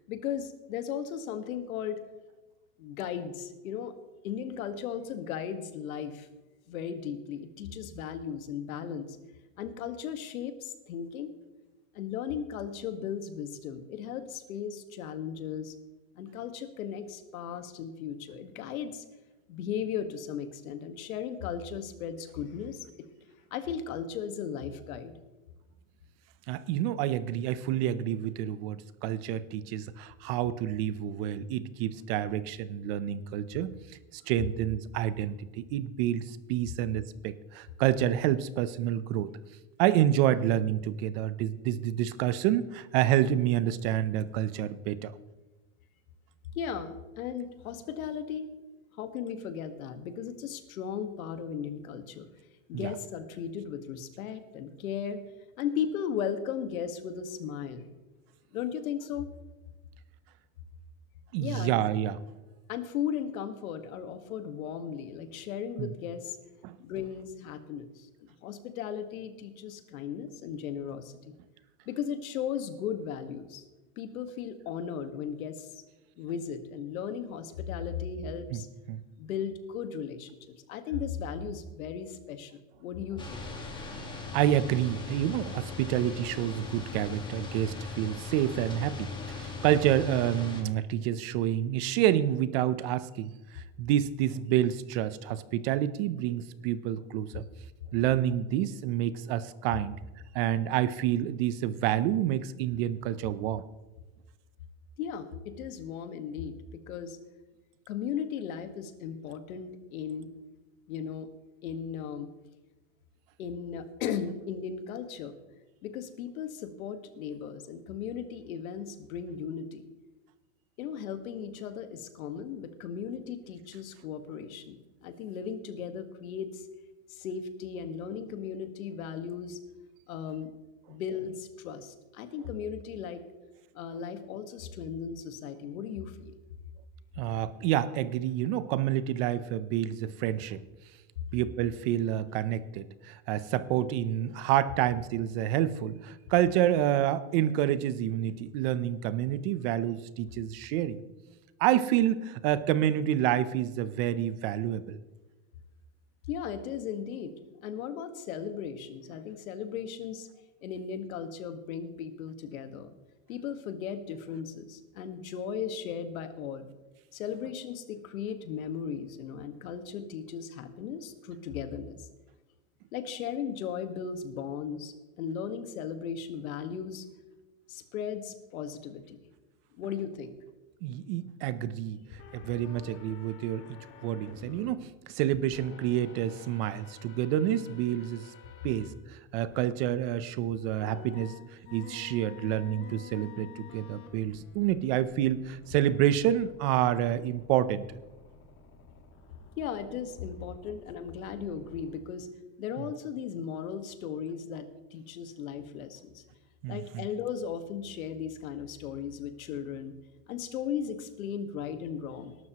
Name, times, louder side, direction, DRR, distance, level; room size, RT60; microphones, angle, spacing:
voice 1, 0.1-2.0 2.8-3.9 4.2-6.3 6.7-9.1 9.6-11.3 11.9-15.7 16.2-19.0 19.5-23.1 23.5-25.1 46.5-48.5 49.0-52.3 52.7-55.2 55.6-57.9 58.5-59.3 61.4-61.8 62.7-66.4 66.8-71.3 71.9-73.6 74.0-75.8 76.2-78.7 79.2-80.4 80.7-83.4 105.0-106.6 106.9-107.2 107.9-110.3 110.9-111.3 111.6-112.3 113.4-115.3 115.8-119.9 120.8-126.7 127.1-129.6 130.1-130.6 130.9-133.2 133.7-136.3 156.3-160.3 160.6-162.9 163.3-166.7 167.1-172.0 172.9-177.1 177.7-179.2 179.8-180.3 199.6-202.3 202.6-204.7 204.9-206.2 206.7-209.9 210.3-212.4, left 8 dB, 85° left, 8 dB, 1.7 m, -36 dB
voice 2, 26.5-33.7 34.1-39.3 39.8-45.1 52.8-52.9 61.3-62.2 65.8-65.9 66.6-66.8 78.5-78.6 78.9-79.0 84.3-97.4 97.9-100.0 100.3-103.6 137.2-140.6 141.3-151.0 151.6-155.0 180.8-182.0 182.3-188.2 188.6-188.9 189.3-191.3 191.7-197.8 202.8-202.9 206.6-207.0, right 11 dB, 45° right, 15 dB, 0.7 m, -28 dB
sound 1, 83.2-90.6, left 4 dB, 10° left, 1.7 m, -39 dB
sound 2, 182.2-184.8 185.5-188.9 189.5-189.6 190.8-202.0, left 6 dB, 30° left, 1.7 m, -51 dB
20.5 x 12.0 x 3.0 m, 1.1 s
supercardioid pair, 160°, 41 cm